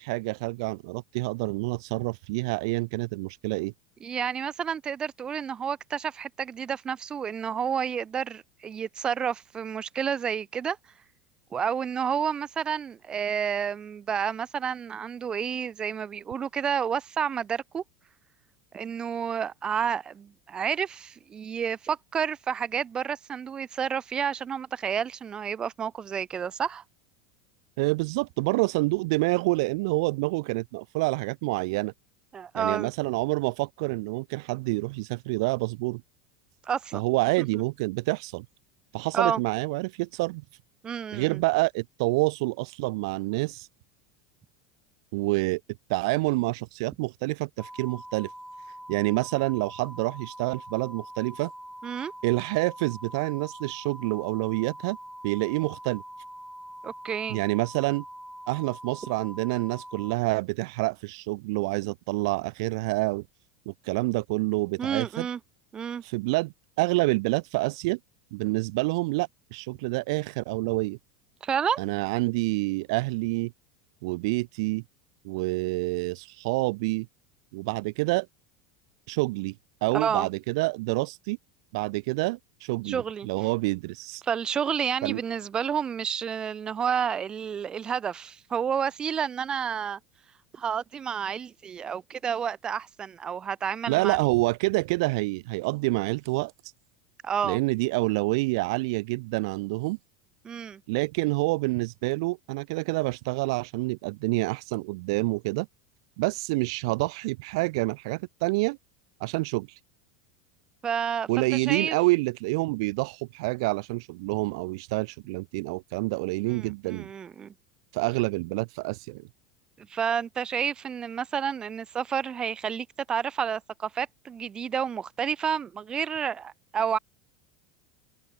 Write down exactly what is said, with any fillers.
حاجة خارجة عن إرادتي هقدر إن أنا أتصرف فيها أيا كانت المشكلة إيه. يعني مثلا تقدر تقول ان هو اكتشف حتة جديدة في نفسه، ان هو يقدر يتصرف في مشكلة زي كده، او ان هو مثلا آم، بقى مثلا عنده ايه زي ما بيقولوا كده، وسع مداركه، انه ع- عرف يفكر في حاجات بره الصندوق يتصرف فيها، عشان هو متخيلش انه هيبقى في موقف زي كده، صح؟ آه، بالظبط بره صندوق دماغه، لأن هو دماغه كانت مقفولة على حاجات معينة. يعني اه. مثلا عمر ما فكر إن ممكن حد يروح يسافر يضيع باسبور. اصلا. فهو عادي ممكن بتحصل، فحصلت اه. معاه وعرف يتصرف. غير امم. بقى التواصل أصلا مع الناس والتعامل مع شخصيات مختلفة بتفكير مختلف. يعني مثلا لو حد راح يشتغل في بلد مختلفة، امم. الحافز بتاع الناس للشغل وأولوياتها بيلاقيه مختلف. اوكي. يعني مثلا احنا في مصر عندنا الناس كلها بتحرق في الشغل وعايزة تطلع آخرها و- والكلام ده كله بتعافر. امم. امم. في بلاد، أغلب البلاد في آسيا، بالنسبة لهم لا، الشغل ده آخر أولوية. فعلا. أنا عندي أهلي وبيتي وصحابي، وبعد كده شغلي، أو اه. بعد كده دراستي، بعد كده شغلي شغلي. لو هو بيدرس. فالشغل يعني بالنسبة لهم مش ان هو ال... الهدف، هو وسيلة ان انا هقضي مع عيلتي او كده وقت احسن، او هتعامل لا مع لا، ال... هو كده كده هي... هيقضي مع عيلته وقت، اه. لأن دي أولوية عالية جدا عندهم. امم. لكن هو بالنسبة له أنا كده كده بشتغل عشان يبقى الدنيا أحسن قدام وكده، بس مش هضحي بحاجة من الحاجات التانية عشان شغلي. ف... فانت قليلين قوي شايف. اللي تلاقيهم بيضحوا بحاجة علشان شغلهم أو يشتغل شغلانتين أو الكلام ده، قليلين امم. جدا امم. في أغلب البلاد في آسيا يعني. فانت شايف ان مثلا ان السفر هيخليك تتعرف على ثقافات جديدة ومختلفة، غير او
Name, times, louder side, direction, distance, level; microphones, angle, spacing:
voice 1, 0.0-3.7 27.8-31.9 32.5-36.0 36.9-38.5 38.9-40.4 41.1-43.7 45.1-45.6 45.9-48.3 48.9-51.5 52.2-55.0 55.2-56.0 57.3-58.0 58.5-63.2 63.7-65.3 66.0-68.0 68.3-71.0 71.8-73.5 74.0-74.8 75.2-77.1 77.5-78.3 79.1-79.5 79.8-81.4 81.7-84.2 85.0-85.2 93.9-96.5 97.4-100.0 100.9-105.7 106.2-108.8 109.2-109.8 111.3-117.1 117.9-119.2, right 24 dB, 60° right, 0.6 m, -27 dB
voice 2, 4.0-10.8 11.5-17.8 18.7-26.8 32.3-32.9 36.6-37.0 37.5-37.6 39.1-39.4 40.8-41.4 51.8-52.1 56.8-57.4 64.8-65.4 65.7-66.0 71.4-71.8 79.9-80.3 82.8-83.3 84.2-90.0 90.5-94.2 97.2-97.6 100.4-100.8 110.8-112.0 116.5-117.5 119.8-127.0, right 7 dB, 30° right, 1.1 m, -30 dB
sound 1, 47.6-60.2, equal, ahead, 2.2 m, -44 dB
figure-of-eight pair, 80°, 3 cm